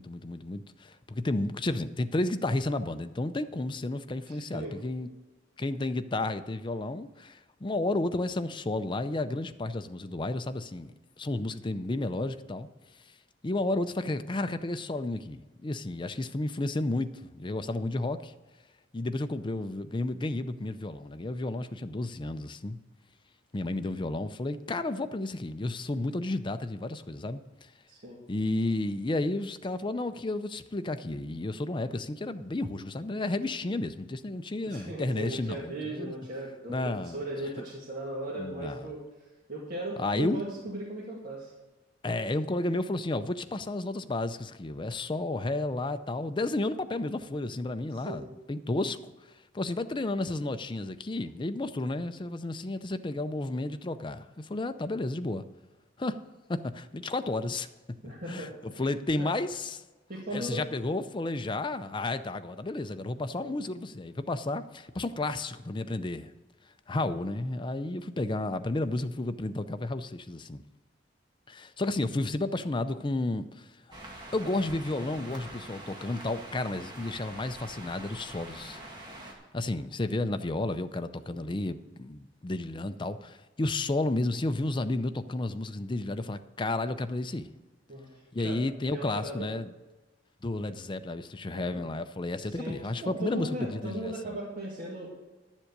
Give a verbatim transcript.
muito, muito, muito. Porque tem, tipo assim, tem três guitarristas na banda, então não tem como você não ficar influenciado. Porque quem, quem tem guitarra e tem violão, uma hora ou outra vai ser um solo lá, e a grande parte das músicas do Iron, sabe assim, são músicas que tem bem melódica e tal. E uma hora ou outra você fala, cara, eu quero pegar esse solinho aqui. E assim, acho que isso foi me influenciando muito. Eu gostava muito de rock. E depois que eu comprei, eu ganhei, ganhei meu primeiro violão. Né? Ganhei o violão, acho que eu tinha doze anos, assim. Minha mãe me deu um violão. Eu falei, cara, eu vou aprender isso aqui. E eu sou muito autodidata de várias coisas, sabe? E, e aí os caras falaram, não, aqui eu vou te explicar aqui. E eu sou de uma época assim que era bem rústico, sabe? Era revistinha mesmo, não tinha, não tinha internet, não. Não tinha professor ali pra te ensinar na hora, mas eu, eu quero aí eu, descobrir como é que eu faço. É, aí um colega meu falou assim, ó, vou te passar as notas básicas aqui, é sol, ré, lá e tal. Desenhou no papel mesmo, a folha assim pra mim, lá, bem tosco. Falou assim, vai treinando essas notinhas aqui. E aí mostrou, né? Você vai fazendo assim até você pegar o movimento e trocar. Eu falei, ah, tá, beleza, de boa. vinte e quatro horas. Eu falei, tem mais? Aí você já pegou? Eu falei, já? Ah, tá, agora tá beleza, agora eu vou passar uma música pra você. Aí foi passar, passou um clássico pra mim aprender. Raul, né? Aí eu fui pegar, a primeira música que eu fui aprender a tocar foi Raul Seixas, assim. Só que assim, eu fui sempre apaixonado com... Eu gosto de ver violão, gosto de pessoal tocando e tal. Cara, mas o que me deixava mais fascinado eram os solos. Assim, você vê ali na viola, vê o cara tocando ali, dedilhando e tal. E o solo mesmo, assim, eu vi uns amigos meus tocando as músicas em dedilhado, eu falei, caralho, eu quero aprender isso aí. E aí tem o clássico, né, do Led Zeppelin, Street to Heaven lá. Eu falei, essa eu tenho que aprender. Acho que foi a primeira música que eu aprendi. Então você acaba conhecendo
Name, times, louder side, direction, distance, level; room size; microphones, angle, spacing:
voice 1, 0.0-5.1 5.6-12.7 13.4-18.3 18.9-22.8 23.5-27.4 28.3-36.1 36.7-37.2 38.4-38.9 40.0-40.5 42.0-49.1 49.5-55.4 56.0-56.2 56.5-57.7 58.0-59.8 60.3-66.3 66.9-70.6 71.5-73.7 74.3-78.8 79.5-87.5 88.3-89.7 90.4-94.1, left 2 dB, 25° left, 0.5 m, -32 dB
voice 2, 4.3-4.8 17.5-17.7 27.9-28.2 34.7-39.0 39.5-41.5 47.9-48.2 58.0-58.5 59.2-59.3 60.1-60.6 63.4-63.6 81.3-81.5 87.9-88.1 88.4-88.6 88.9-89.5 91.5-91.8 92.4-95.1, right 1 dB, 45° right, 2.2 m, -37 dB
sound 1, 73.9-79.3, right 1 dB, 25° right, 1.9 m, -45 dB
11.5 x 7.3 x 6.7 m
head